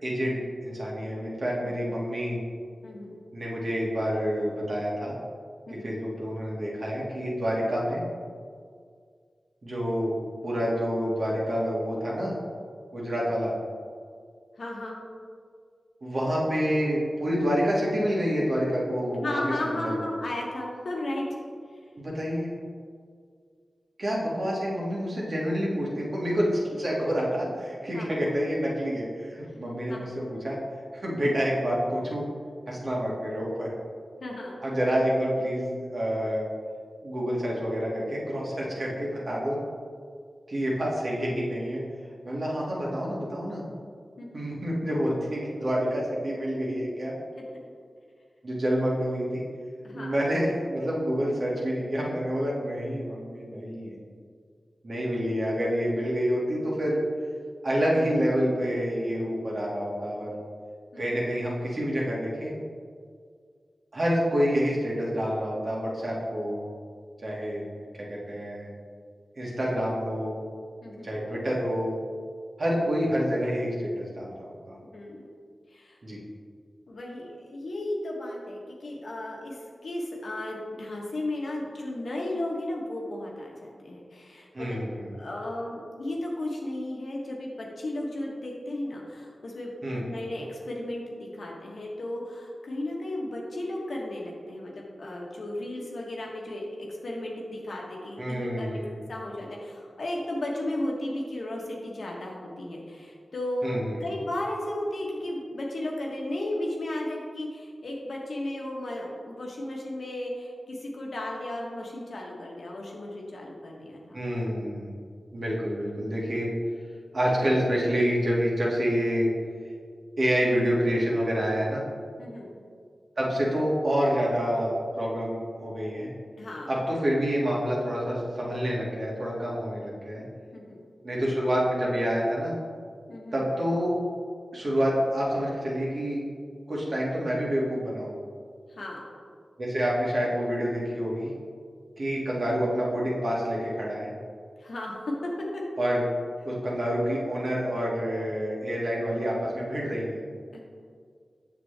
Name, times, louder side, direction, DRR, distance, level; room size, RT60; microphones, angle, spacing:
voice 1, 0.0-2.4 3.3-5.1 5.7-8.0 9.6-10.2 10.4-12.3 12.9-13.5 16.0-20.1 21.9-22.5 24.0-30.6 30.9-32.3 32.7-33.7 34.6-36.4 37.0-39.6 40.5-41.8 42.2-43.7 44.3-47.1 48.4-49.4 49.9-53.9 54.8-57.0 57.6-60.4 61.0-62.5 63.9-66.7 67.2-67.7 67.9-68.7 69.4-70.4 71.0-71.9 72.6-74.8 76.0-76.2 84.5-85.1 89.8-90.1 98.2-98.9 103.6-104.0 114.1-114.9 115.3-116.5 117.1-119.3 120.2-121.8 123.2-126.1 126.7-130.2 131.0-132.5 133.3-133.9 134.5-136.2 136.7-138.1 139.6-141.3 142.0-144.1 145.8-146.0 146.5-150.2, equal, 60° right, -4 dB, 1.9 m, -28 dB
voice 2, 2.8-3.1 5.7-5.9 14.6-15.0 19.2-21.3 27.9-28.1 29.9-30.1 34.2-34.6 44.2-44.5 47.3-47.7 49.8-50.1 60.9-61.1 70.8-71.1 74.9-75.3 75.7-76.0 76.9-84.8 85.1-98.8 99.1-114.2 122.2-122.6 126.4-126.7 130.5-130.9 133.1-133.5 138.8-139.0 144.6-145.6 150.5-150.6, left 1 dB, 75° left, -2 dB, 1.3 m, -34 dB
7.5 x 6.1 x 3.3 m, 2.1 s
cardioid pair, 40°, 0 cm